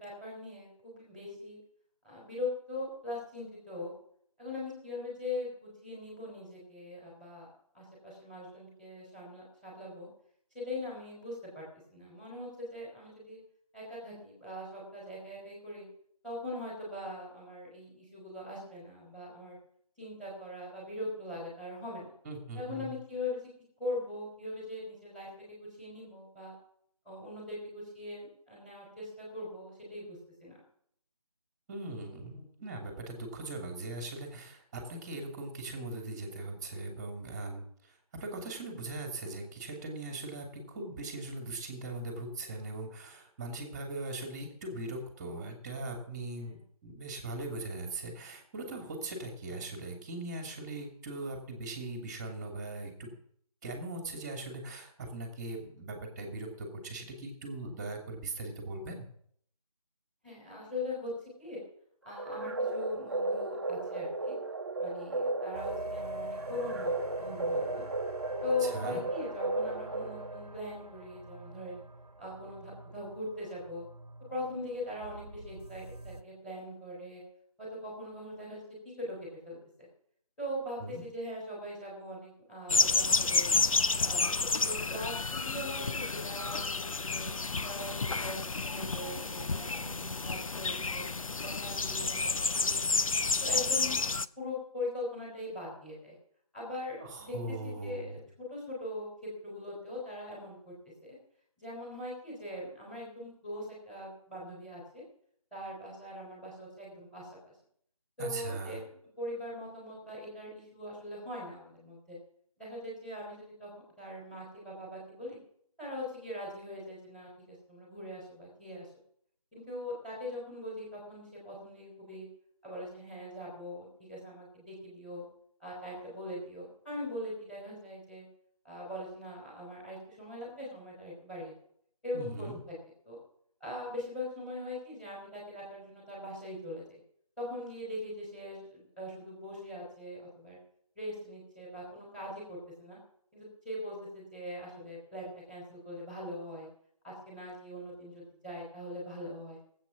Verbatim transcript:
ব্যাপার নিয়ে খুব বেশি আ বিরক্ত প্লাস চিন্তিত। এখন আমি কিভাবে যে গুছিয়ে নিবো নিজেকে আ বা আশেপাশের মানুষজনকে সামলা সামলাবো সেটাই না আমি বুঝতে পারতেছি না। মনে হচ্ছে যে আমি যদি একা থাকি বা সব কাজ একা একাই করি তখন হয়তোবা আমার এই ইস্যু গুলো আসবে না বা আমার চিন্তা করা বা বিরক্ত লাগাটা আর হবে না। হুম, হুম, এখন হুম। আমি কিভাবে যে কি করবো, কিভাবে যে নিজের লাইফটাকে গুছিয়ে নিবো বা অ অন্যদেরকে গুছিয়ে আ নেওয়ার চেষ্টা করবো সেটাই বুঝতেছি না। হুম, না ব্যাপারটা দুঃখজনক যে আসলে আপনাকে এরকম কিছুর মধ্য দিয়ে যেতে হচ্ছে এবং আম আপনার কথা শুনে বোঝা যাচ্ছে যে কিছু একটা নিয়ে আসলে আপনি খুব বেশি আসলে দুশ্চিন্তার মধ্যে ভুগছেন এবং মানসিকভাবেও আসলে একটু বিরক্ত। এটা আপনি বেশ ভালোই বোঝা যাচ্ছে। মূলত হচ্ছেটা কি আসলে? কি নিয়ে আসলে একটু আপনি বেশি বিষণ্ণ বা একটু কেন হচ্ছে যে আসলে আপনাকে ব্যাপারটা বিরক্ত করছে সেটা কি একটু দয়া করে বিস্তারিত বলবেন? হ্যাঁ, আসলে হচ্ছে কি আ আমার কিছু বন্ধু আছে আরকি। মানে তারা হচ্ছে গিয়ে আমার অনেক পুরনো বন্ধু-বান্ধব। তো আচ্ছা। হয় কি যখন আমরা কোনো নতুন প্ল্যান করি যেমন ধরেন আ কোনো ধা কোথাও ঘুরতে যাবো। তো প্রথম দিকে তারা অনেক বেশি এক্সাইটেড থাকে, প্ল্যান করে। হয়তো কখনো, কখনো দেখা যাচ্ছে টিকেটও কেটে ফেলতেছে। তো হুম, ভাবতেছি যে হ্যাঁ, সবাই যাবো অনেক আ মজা হবে। আ তো লাস্টে গিয়ে হয় কি যে তারা বলতেছে যে তারা হচ্ছে গিয়ে মনে করে যে না এখন কাজ চলছে বা ফ্যামিলি অনেক ইস্যু। তো একদম পুরো পরিকল্পনাটাই বাদ দিয়ে দেয়। আবার দেখতেছি যে ওহহো! ছোট, ছোট ক্ষেত্রগুলোতেও তারা এমন করতেছে। যেমন হয় কি যে আমার একদম ক্লোজ একটা বান্ধবী আছে। তার বাসা আর আমার বাসা হচ্ছে একদম পাশাপাশি। তো আচ্ছা। যে পরিবার মতামত বা এটার ইস্যু আসলে হয় না আমাদের মধ্যে। দেখা যায় যে আমি যদি তখন তার মাকে বা বাবাকে বলি, তারা হচ্ছে গিয়ে রাজি হয়ে যায় যে, "না ঠিক আছে তোমরা ঘুরে আসো বা খেয়ে আসো।" কিন্তু তাকে যখন বলি তখন সে প্রথম দিকে খুবই আ বলে যে, "হ্যাঁ যাবো। ঠিক আছে আমাকে ডেকে দিও। আ টাইমটা বলে দিও।" আমি বলে দিই দেখা যায় যে আ বলে যে, "না আমার আরেকটু সময় লাগবে, সময়টা আরেকটু বাড়িয়ে দাও।" হু, এরকম হু। করতে থাকে। তো আ বেশিরভাগ সময় হয় কি যে আমি তাকে ডাকার জন্য তার বাসায় চলে যাই। তখন গিয়ে দেখি যে সে আ শুধু বসে আছে অথবা রেস্ট নিচ্ছে বা কোনো কাজই করতেছে না। কিন্তু সে বলতেছে যে আসলে প্ল্যানটা ক্যানসেল করলে ভালো হয়। আজকে না গিয়ে অন্যদিন যদি যাই তাহলে ভালো হয়।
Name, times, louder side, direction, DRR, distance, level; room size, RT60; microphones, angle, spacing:
voice 1, 0.0-1.6 2.0-3.9 4.4-7.5 7.7-10.1 10.5-11.6 11.9-13.4 13.7-15.8 16.2-19.6 20.0-22.1 22.5-23.4 23.8-26.5 27.1-30.6 46.4-46.6 60.2-61.1 61.4-61.6 62.0-64.3 64.8-67.8 68.4-71.8 72.2-73.8 74.3-77.2 77.6-79.9 80.4-83.5 84.0-84.3 84.6-87.3 87.6-91.1 91.4-93.0 93.4-94.0 94.4-96.2 96.5-100.7 101.6-105.0 105.5-107.3 108.2-108.8 109.2-112.2 112.6-113.7 114.0-115.4 115.8-118.9 119.5-122.3 122.6-125.2 125.6-128.3 128.6-131.5 132.0-132.7 133.1-133.2 133.6-137.0 137.4-140.6 141.0-143.0 143.3-146.7 147.0-149.6, left 1 dB, 5° left, -4 dB, 3.8 m, -41 dB
voice 2, 22.2-22.9 31.7-53.1 53.6-59.1 68.6-69.0 80.8-81.0 97.0-98.2 108.2-108.8 132.1-132.6, right 2 dB, 10° right, 2 dB, 2.3 m, -40 dB
sound 1, 62.1-70.5, right 2 dB, 35° right, 1.0 m, -35 dB
sound 2, 65.5-76.2, right 1 dB, 90° right, 1.2 m, -44 dB
sound 3, 82.7-94.3, left 4 dB, 60° left, 0.7 m, -30 dB
17.5 x 8.2 x 7.0 m, 0.66 s
figure-of-eight pair, 165°, 19 cm